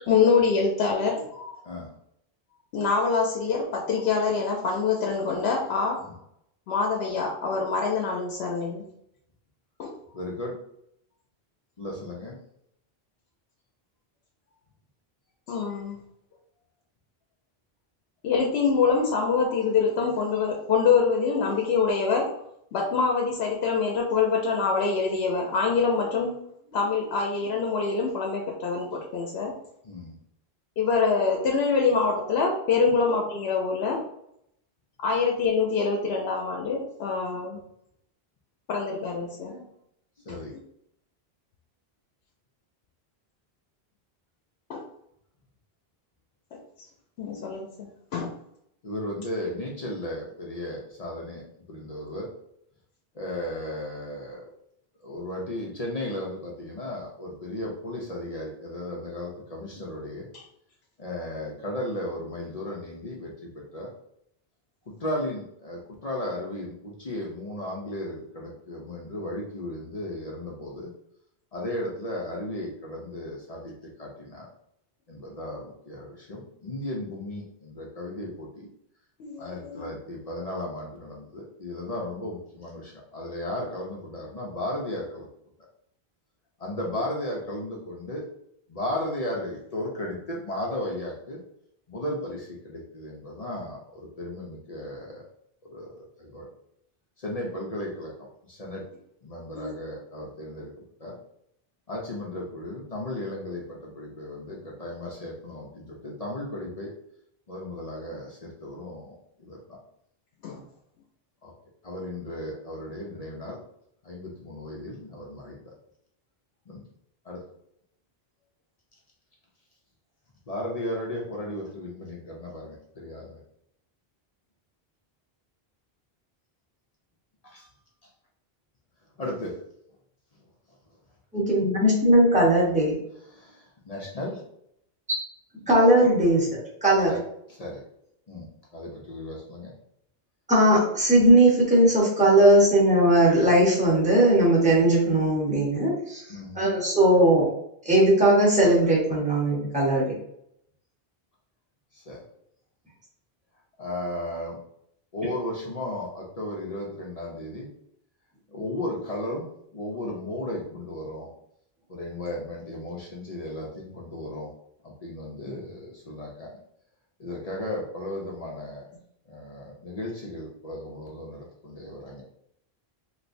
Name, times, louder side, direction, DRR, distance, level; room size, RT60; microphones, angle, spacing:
voice 1, 0.1-1.6 2.7-6.0 6.7-8.8 9.8-9.9 15.5-16.0 18.2-22.3 22.7-26.3 26.7-29.5 30.8-34.0 35.0-37.6 38.7-39.6 44.7-44.8 46.5-46.6 47.2-48.3 79.2-79.8 99.5-99.7 110.4-110.6, left 5 dB, 90° left, 0 dB, 0.8 m, -25 dB
voice 2, 10.1-10.5 11.8-12.4 29.8-30.2 40.2-40.5 48.8-51.4 51.7-52.3 53.1-54.4 55.0-60.3 61.0-63.9 65.0-70.9 71.5-74.5 75.1-78.7 79.4-85.3 86.6-88.3 88.7-91.4 91.9-95.2 95.7-96.5 97.2-98.8 99.2-100.7 101.0-101.2 101.9-106.9 107.5-109.8 111.4-111.5 111.8-113.6 114.0-115.7 116.7-116.8 117.2-117.4 120.5-123.4 127.4-127.7 129.2-129.6 133.3-134.4 137.1-137.2 137.5-137.8 138.3-138.5 138.7-139.7 146.3-146.6 151.9-152.2 153.8-154.6 155.1-157.7 158.5-159.5 159.7-161.3 161.9-164.5 164.8-166.6 167.2-168.8 169.3-172.2, left 1 dB, 45° left, -2 dB, 0.7 m, -35 dB
voice 3, 131.3-132.9 135.7-137.1 140.5-146.2 146.5-147.4 147.8-150.0, right 1 dB, 10° right, -5 dB, 1.0 m, -19 dB
3.2 x 3.0 x 2.6 m, 0.73 s
omnidirectional pair, 1.0 m